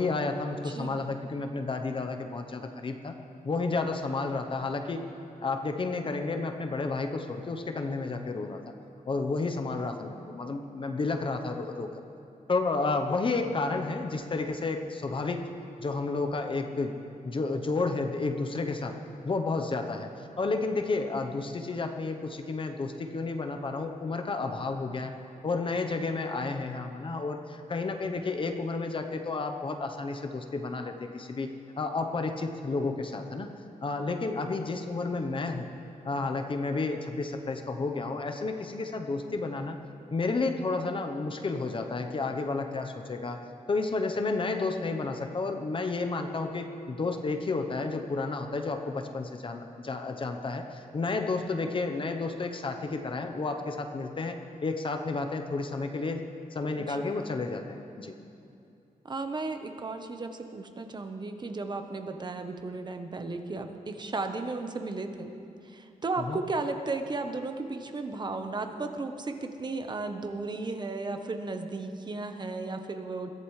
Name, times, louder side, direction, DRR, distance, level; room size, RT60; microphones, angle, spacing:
voice 1, 0.0-3.1 3.4-5.0 5.4-8.6 9.1-11.9 12.5-15.5 15.8-16.9 17.2-18.9 19.2-20.1 20.4-25.1 25.4-31.5 31.8-33.5 33.8-35.7 36.0-39.8 40.1-43.4 43.7-54.4 54.6-56.2 56.5-58.1 66.2-66.4, left 3 dB, 40° left, 5 dB, 0.9 m, -31 dB
voice 2, 0.6-1.0 56.9-57.1 59.0-65.3 65.6-73.3, right 3 dB, 30° right, 6 dB, 1.0 m, -35 dB
22.0 x 15.0 x 3.2 m, 2.7 s
wide cardioid pair, 140°, 14 cm